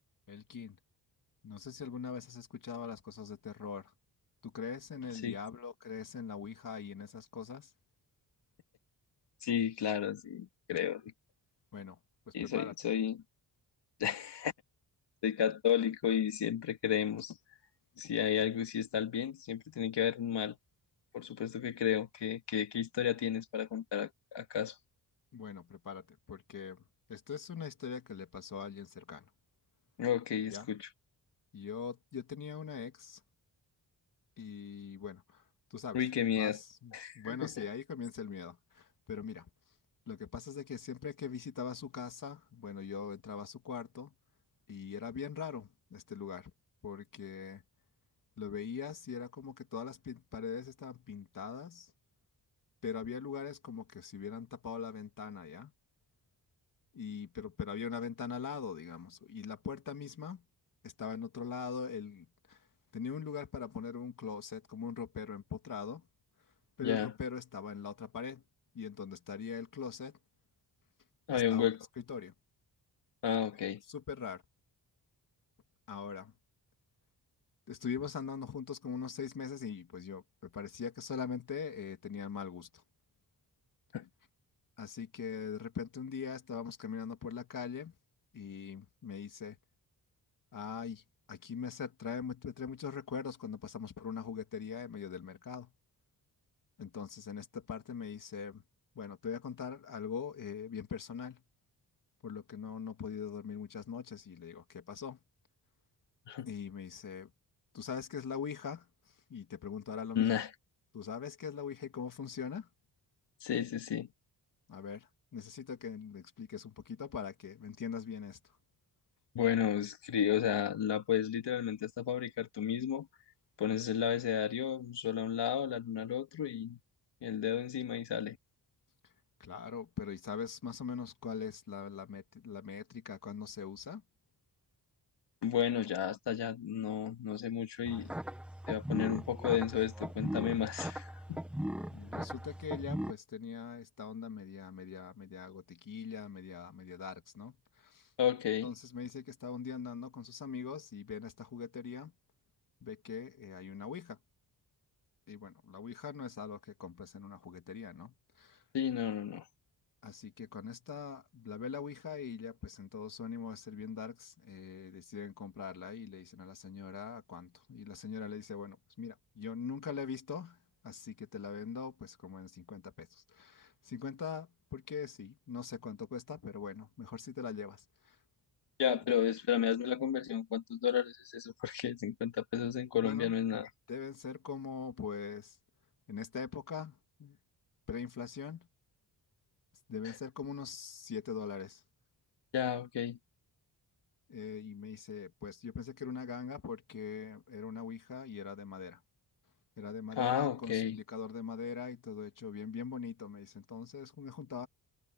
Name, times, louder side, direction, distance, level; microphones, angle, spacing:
voice 1, 0.3-0.8 1.4-3.9 4.4-7.7 11.7-12.0 12.3-12.7 25.3-26.8 27.1-29.3 30.5-30.7 31.5-33.2 34.4-35.4 35.7-36.0 36.4-39.5 40.1-44.1 44.7-46.5 46.8-47.6 48.4-51.9 52.8-55.7 56.9-60.4 60.8-62.6 62.9-66.0 66.8-68.4 68.7-70.2 71.3-71.7 72.0-72.3 73.9-74.4 75.9-76.3 77.7-82.8 84.8-87.9 88.3-89.6 90.5-91.0 91.3-95.7 96.8-98.6 99.0-101.4 102.2-105.2 106.5-107.3 107.7-108.9 109.3-110.3 110.9-112.7 114.7-118.4 129.4-134.0 141.9-148.1 148.6-152.1 152.8-154.2 155.3-158.6 160.0-170.6 170.8-178.2 179.0-179.1 183.0-183.6 183.9-185.6 186.1-187.4 187.9-188.7 189.9-191.8 194.3-199.0 199.8-204.7, left 7 dB, 50° left, 2.2 m, -42 dB
voice 2, 9.4-11.1 12.3-13.2 14.0-14.5 15.2-17.4 18.0-20.6 21.1-24.8 30.0-30.9 35.9-36.6 36.9-37.6 66.8-67.1 71.3-71.8 73.2-73.8 83.9-84.0 106.3-106.5 110.2-110.5 113.4-114.1 119.3-123.1 123.6-126.8 127.2-128.4 135.4-138.1 138.7-141.4 148.2-148.7 158.7-159.4 178.8-183.7 190.0-190.1 192.5-193.2 200.2-201.0, left 9 dB, 85° left, 2.7 m, -32 dB
sound 1, 137.9-143.1, equal, 5° right, 1.2 m, -39 dB
wide cardioid pair, 165°, 41 cm